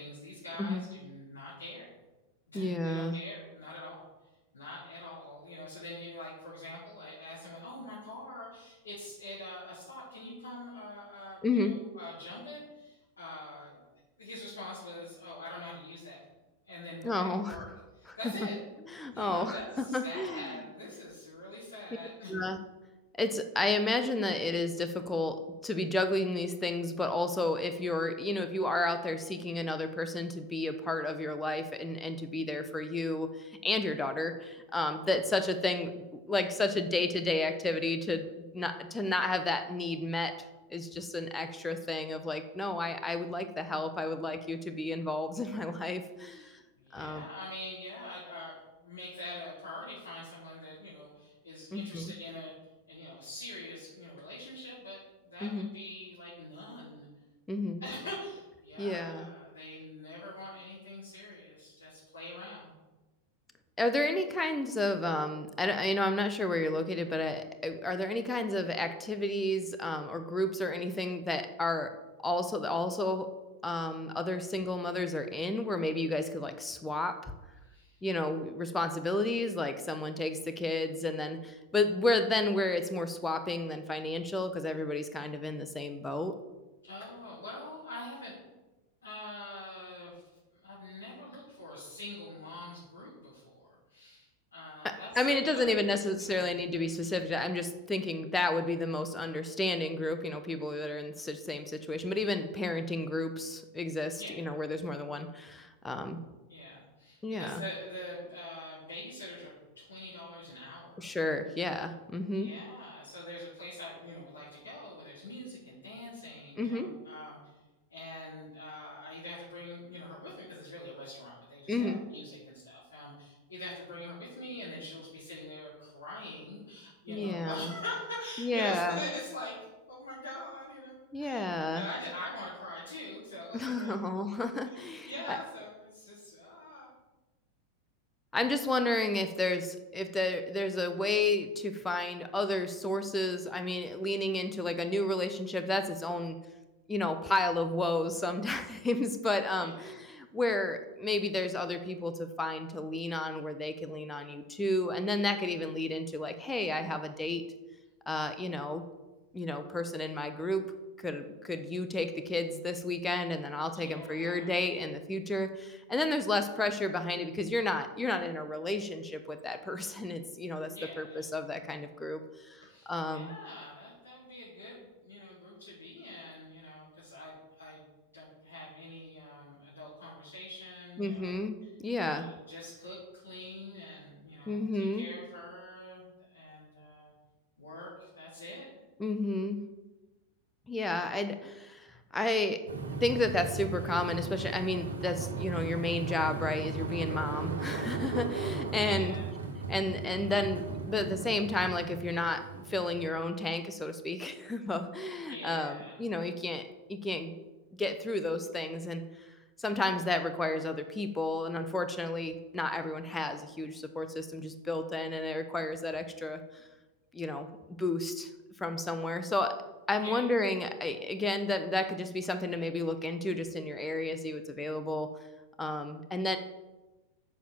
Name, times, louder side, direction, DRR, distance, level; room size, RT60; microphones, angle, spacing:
voice 1, 0.0-1.9 2.5-4.1 4.5-13.8 14.2-16.2 16.7-17.7 17.9-18.6 19.1-22.4 46.3-52.5 52.9-57.1 57.8-62.7 77.7-78.0 86.8-88.4 89.0-90.2 90.6-95.9 96.2-96.5 104.2-104.4 106.5-111.1 112.3-117.6 117.9-129.6 129.9-131.5 131.7-134.0 134.8-136.9 149.2-149.9 163.7-164.6 170.7-171.2 172.6-177.8 178.1-181.3 181.6-181.7 182.0-187.1 187.6-188.7 198.8-199.3 205.3-206.0 219.9-220.3, left 1 dB, 75° left, -9 dB, 3.8 m, -44 dB
voice 2, 2.5-3.2 11.4-11.8 17.0-17.6 18.1-18.2 18.9-20.6 22.3-22.6 23.2-38.3 38.5-40.4 40.7-46.6 46.9-47.3 51.7-52.1 55.4-55.7 57.5-57.8 58.8-59.3 63.8-71.9 72.2-73.3 73.6-77.3 78.0-86.3 94.8-106.2 107.2-107.6 111.0-112.5 116.6-117.0 121.7-122.0 127.1-127.7 128.4-129.0 131.1-131.8 133.5-135.4 138.3-146.4 146.9-157.4 158.1-158.8 159.3-160.7 161.0-173.3 181.0-182.3 184.5-185.1 189.0-189.6 190.7-192.6 193.0-199.2 199.7-207.4 207.8-209.3 209.6-216.6 217.1-218.3 218.6-219.6 219.9-225.1 225.6-226.4, left 2 dB, 10° left, 8 dB, 0.9 m, -32 dB
sound 1, 192.7-203.1, right 4 dB, 75° right, 1.6 m, -36 dB
7.3 x 6.8 x 7.4 m, 1.1 s
figure-of-eight pair, 90°, 0 cm